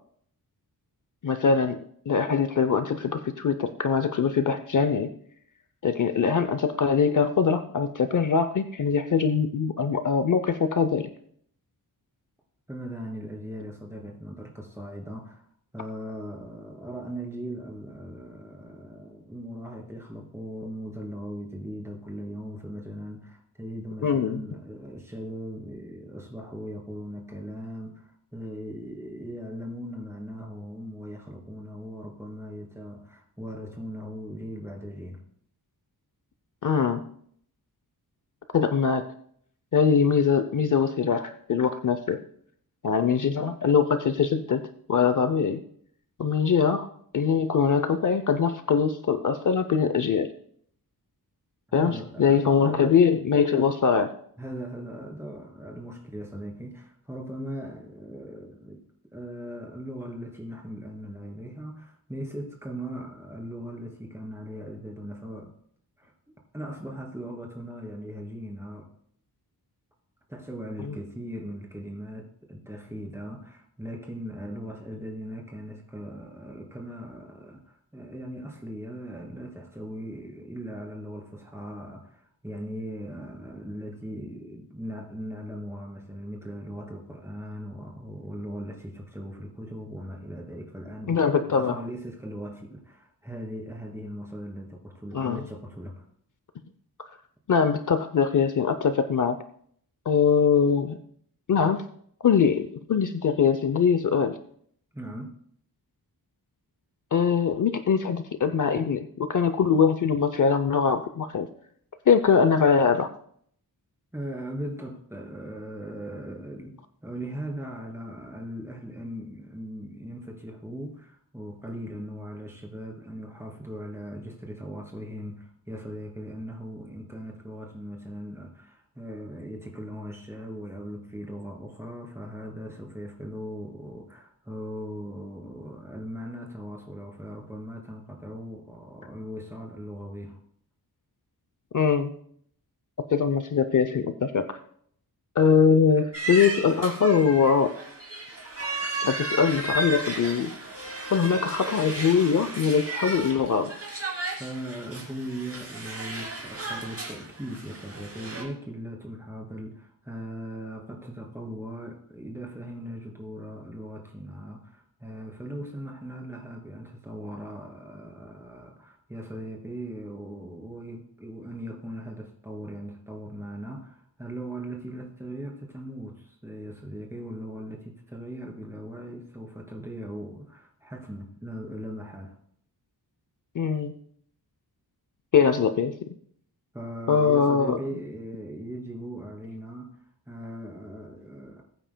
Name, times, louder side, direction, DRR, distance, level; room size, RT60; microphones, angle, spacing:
voice 1, 1.2-1.8 2.1-5.1 5.8-11.0 24.0-24.4 36.6-37.0 38.5-39.0 39.7-42.2 42.8-44.6 44.9-45.6 46.2-46.9 47.1-50.3 51.7-54.1 70.8-71.0 91.1-91.8 95.1-95.4 97.5-99.4 100.1-101.0 101.5-101.8 102.2-104.4 107.1-111.5 112.1-113.1 141.7-142.1 143.1-144.6 145.4-147.7 149.0-150.5 151.1-153.7 183.5-183.9 185.3-186.1 187.1-187.8, left 6 dB, 50° left, 10 dB, 0.6 m, -22 dB
voice 2, 12.7-15.5 15.7-35.2 51.7-52.8 53.5-53.7 54.4-58.8 59.1-65.5 66.0-68.9 70.3-96.0 104.9-105.3 114.1-140.4 154.4-182.4 186.7-190.0 190.3-191.6, equal, 5° right, 0 dB, 2.6 m, -39 dB
sound 1, 146.1-158.4, right 2 dB, 35° right, 2.9 m, -34 dB
20.5 x 9.1 x 2.2 m, 0.64 s
wide cardioid pair, 145°, 39 cm